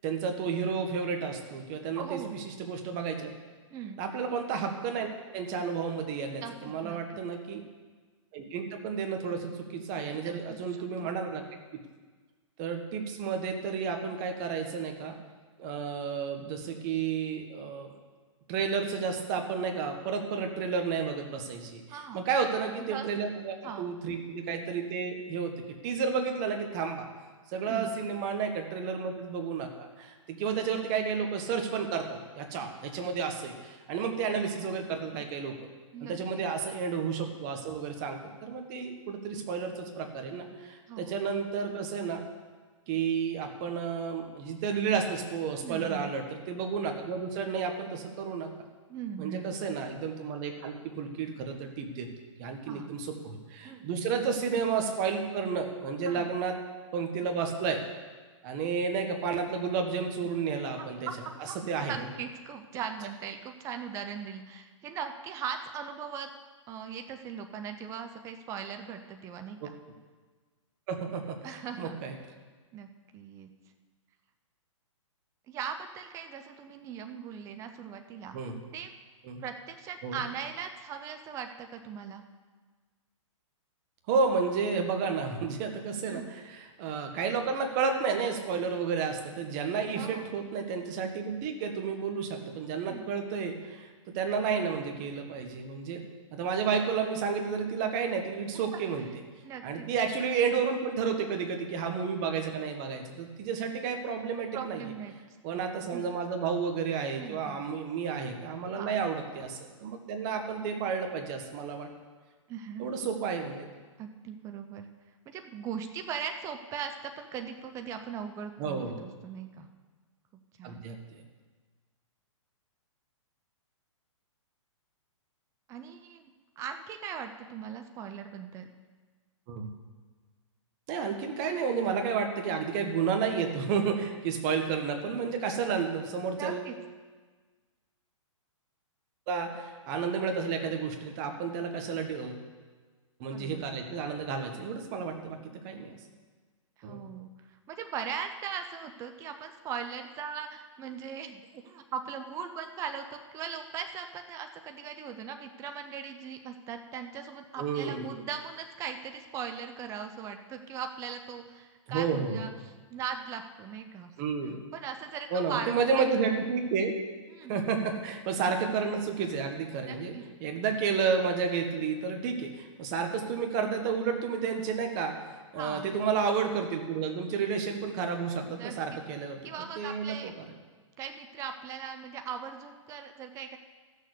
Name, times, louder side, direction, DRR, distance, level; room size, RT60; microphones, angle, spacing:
voice 1, 0.0-3.3 4.0-7.6 8.3-11.4 12.6-15.2 15.6-17.9 18.5-27.1 27.5-35.6 36.0-42.2 42.9-48.5 49.2-52.1 52.4-56.6 56.9-57.8 58.4-61.1 61.7-62.1 69.6-69.7 70.9-72.1 78.3-78.6 79.2-79.4 80.0-80.2 84.1-96.0 96.3-99.1 99.6-104.8 105.4-111.9 112.8-113.7 118.6-119.0 120.6-121.2 129.5-129.7 130.9-136.7 139.3-142.4 143.2-145.4 145.6-146.0 146.8-147.0 157.6-158.1 161.9-162.4 164.2-164.6 165.3-167.0 167.5-170.1 170.4-179.4 179.8-180.3, right 6 dB, 35° right, 4 dB, 1.5 m, -31 dB
voice 2, 2.0-2.4 3.7-4.0 6.3-7.2 10.1-10.8 11.0-11.1 21.9-22.3 22.8-23.1 23.6-23.9 27.5-27.9 30.5-30.6 35.9-36.5 40.9-41.2 45.6-46.1 48.9-49.6 52.7-52.9 53.6-53.9 56.1-56.3 60.8-60.9 61.4-61.6 61.9-66.3 66.7-69.7 71.4-72.0 72.7-72.9 73.1-73.5 75.5-78.4 78.7-78.9 79.4-82.2 86.0-86.3 89.9-90.3 92.9-93.1 98.5-98.8 99.4-99.9 104.5-105.1 105.5-106.0 107.2-107.6 108.7-108.9 112.5-112.9 114.0-114.9 115.3-119.7 120.6-120.8 125.7-126.2 126.6-128.7 136.4-136.8 143.3-143.6 146.8-147.3 147.7-164.2 164.7-166.0 167.3-167.7 169.9-170.2 175.6-175.9 178.6-179.0 179.4-180.3 181.0-183.6, right 7 dB, 20° right, 6 dB, 0.6 m, -39 dB
13.5 x 6.7 x 6.7 m, 1.4 s
hypercardioid pair, 145°, 17 cm